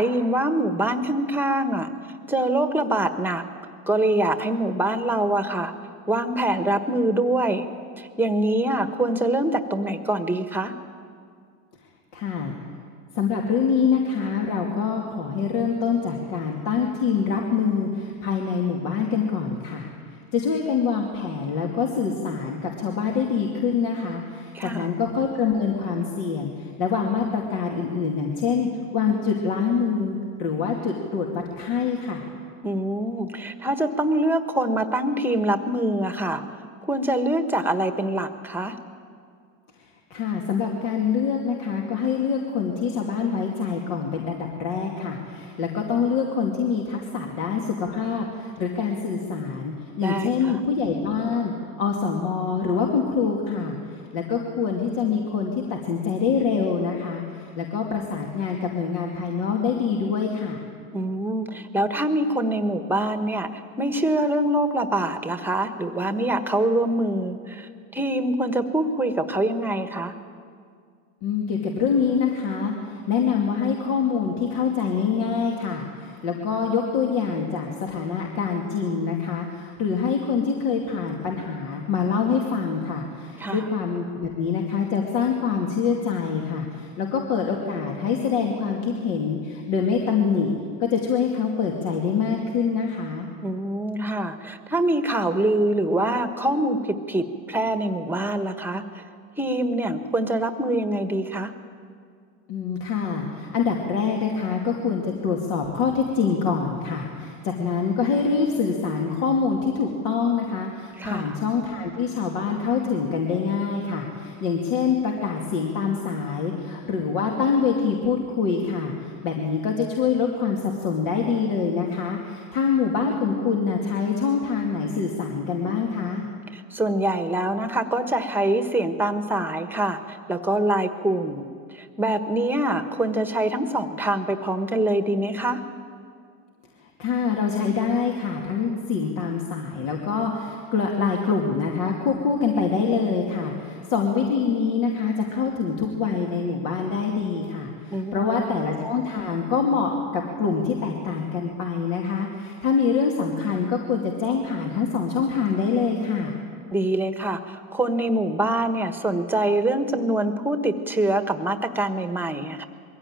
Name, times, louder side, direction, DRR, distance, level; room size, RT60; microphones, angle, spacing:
voice 1, 0.0-1.9 2.3-3.4 3.9-5.7 6.1-7.7 8.0-10.7 24.5-24.8 32.6-36.4 36.8-38.8 50.0-50.6 60.9-70.1 83.4-83.7 93.4-99.0 99.4-101.5 111.0-111.3 126.5-135.6 147.9-148.5 156.7-162.6, right 1 dB, 5° right, 8 dB, 1.4 m, -24 dB
voice 2, 12.1-12.6 13.1-19.9 20.3-32.3 40.1-51.5 51.8-60.6 71.2-90.5 90.8-93.3 102.5-126.2 137.0-156.4, left 6 dB, 55° left, 0 dB, 2.5 m, -25 dB
22.5 x 16.0 x 9.0 m, 2.2 s
supercardioid pair, 115°, 40 cm